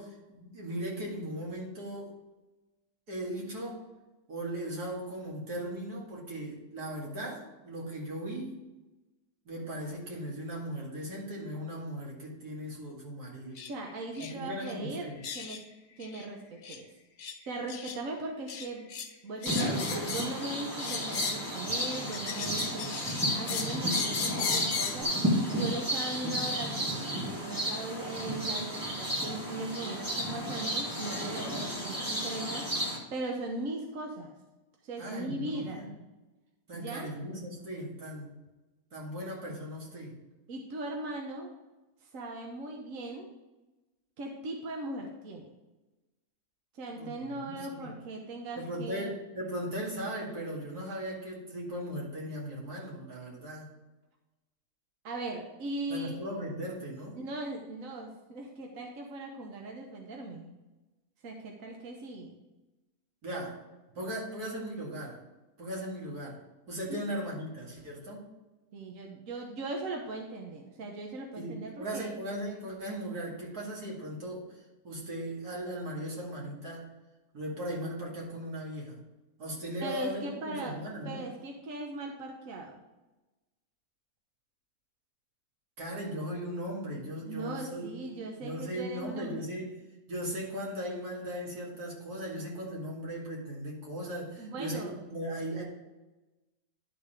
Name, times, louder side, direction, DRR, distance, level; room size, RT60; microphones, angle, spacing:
voice 1, 0.0-2.1 3.1-3.9 4.3-8.6 9.5-13.6 14.2-15.2 35.0-35.9 36.7-38.3 38.9-40.1 46.9-48.0 48.6-53.7 55.9-57.2 63.2-63.7 63.9-65.2 65.6-66.4 66.7-68.2 71.4-76.9 77.3-79.0 79.4-81.3 85.8-89.8 90.1-95.6, equal, 75° right, -3 dB, 2.6 m, -38 dB
sound 1, 13.6-13.7 14.1-14.3 14.6-14.7 15.2-15.6 16.0-16.3 16.6-16.8 17.2-17.4 17.7-18.0 18.5-19.1 19.4-20.4 20.8-21.5 21.9-25.0, left 6 dB, 70° left, 1.3 m, -36 dB
voice 2, 13.7-15.1 15.3-15.6 16.0-16.9 17.5-18.9 19.2-25.1 25.4-26.9 27.4-34.3 34.8-35.9 36.7-37.1 40.5-41.5 42.0-43.3 44.2-45.5 46.7-49.1 55.0-56.1 57.1-60.5 61.2-62.3 66.9-67.0 68.7-72.1 79.8-80.8 81.0-82.8 87.2-89.5 94.4-94.9, right 2 dB, 60° right, 1 dB, 1.3 m, -39 dB
sound 2, 19.4-33.0, equal, 15° right, 1.5 m, -32 dB
11.0 x 4.1 x 5.0 m, 1.1 s
omnidirectional pair, 1.7 m